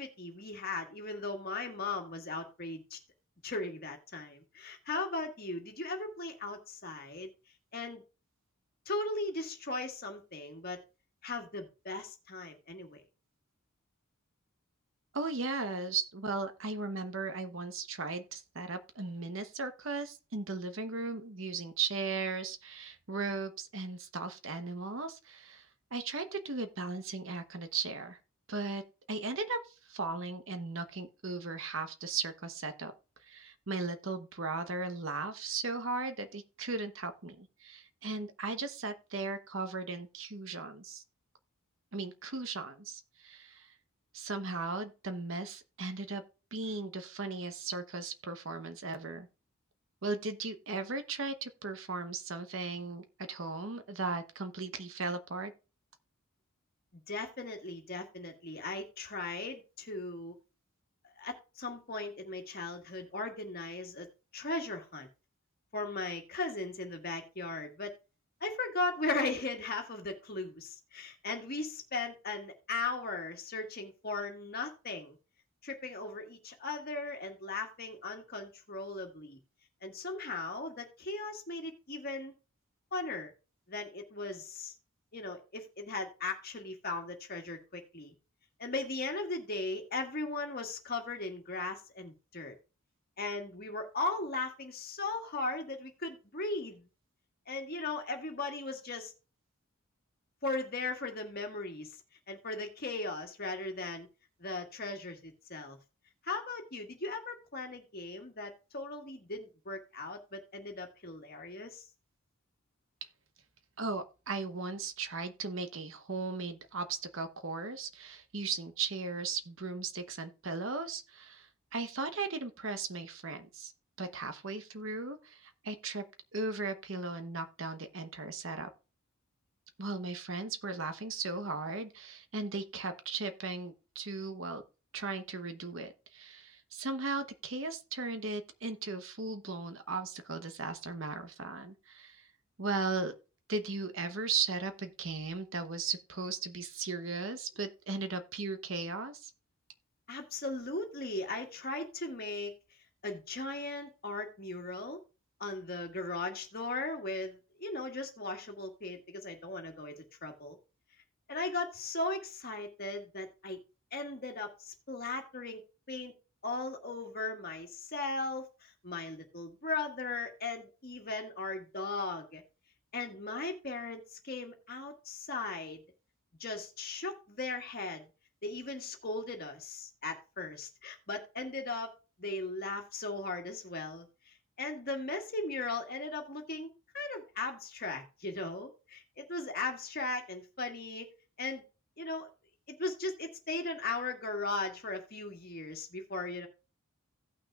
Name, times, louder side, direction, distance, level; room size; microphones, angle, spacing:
voice 1, 0.0-3.0 3.4-7.3 7.7-8.0 8.9-10.8 11.2-13.0 56.9-60.4 61.2-64.1 64.3-65.1 65.7-67.9 68.4-75.2 75.6-79.4 79.8-82.3 82.9-83.3 83.7-84.7 85.1-88.1 88.6-92.6 93.2-96.9 97.5-99.1 100.4-102.0 102.3-104.1 104.4-105.8 106.2-111.8 150.1-152.5 153.0-155.0 155.4-160.6 161.3-163.6 163.9-165.6 165.9-166.1 166.4-172.4 172.9-175.8 176.4-178.1 178.4-181.9 182.2-191.1 191.4-191.6 192.0-192.3 192.7-196.5, left 3 dB, 45° left, 1.8 m, -38 dB
voice 2, 15.1-25.7 25.9-28.2 28.5-28.8 29.1-32.9 33.2-41.0 41.9-43.7 44.1-46.2 46.5-49.3 50.0-55.5 113.8-123.7 124.0-126.0 126.3-128.7 129.8-134.6 134.9-142.3 142.6-143.1 143.5-149.3, right 3 dB, 65° right, 1.0 m, -37 dB
16.5 x 6.0 x 2.4 m
head